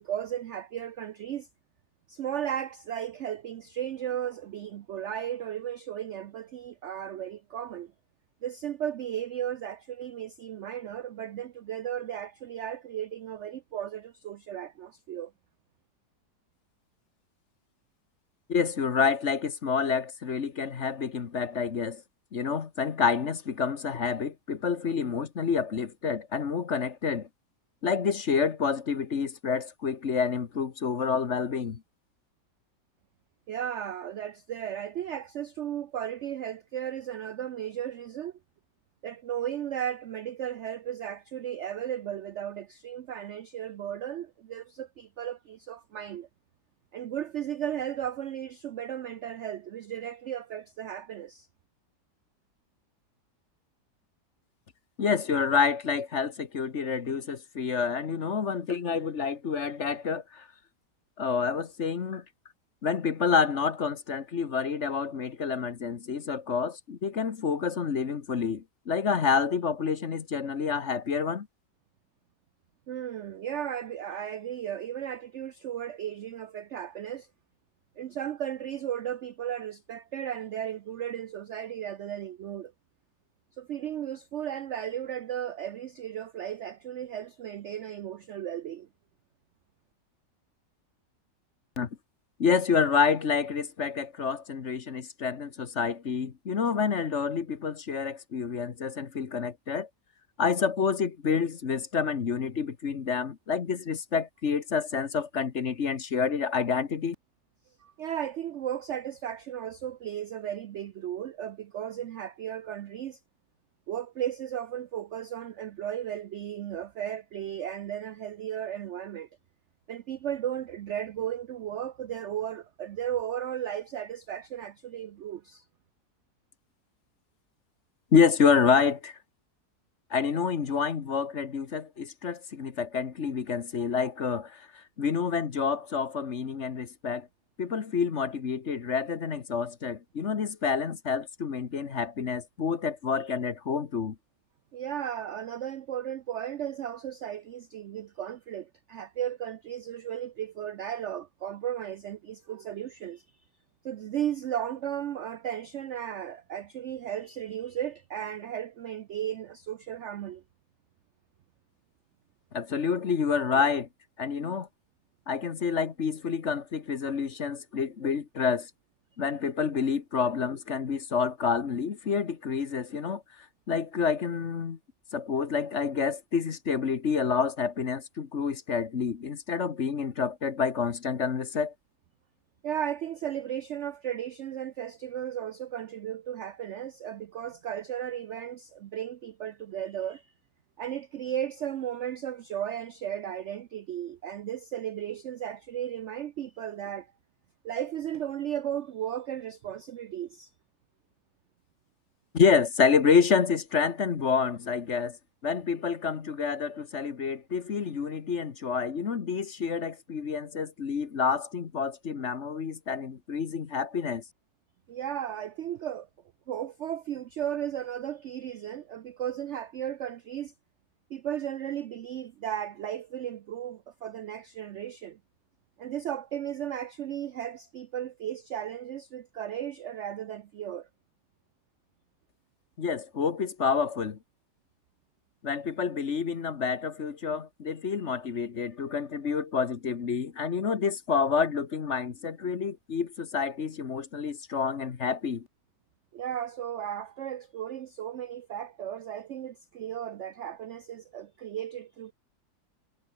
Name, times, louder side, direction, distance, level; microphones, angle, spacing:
voice 1, 0.0-1.5 2.1-7.9 8.4-15.3 33.5-38.3 39.0-46.3 46.9-51.5 72.9-77.3 78.0-82.7 83.5-88.9 107.8-113.2 113.9-119.3 119.9-125.6 144.7-153.2 153.8-160.4 182.6-190.3 190.8-197.1 197.6-200.5 214.9-216.1 216.5-220.5 221.1-225.2 225.8-230.9 246.1-252.1, right 10 dB, 70° right, 0.7 m, -35 dB
voice 2, 18.5-22.0 22.3-27.3 27.8-31.8 55.0-60.5 61.2-62.2 62.8-71.5 91.8-91.9 92.4-99.9 100.4-107.1 128.1-129.2 130.1-137.3 137.6-144.2 162.5-163.9 164.2-164.7 165.3-168.7 169.2-173.2 173.7-174.8 175.1-181.7 202.3-205.2 205.4-214.2 232.8-234.2 235.4-245.5, left 6 dB, 45° left, 1.4 m, -28 dB
omnidirectional pair, 1.8 m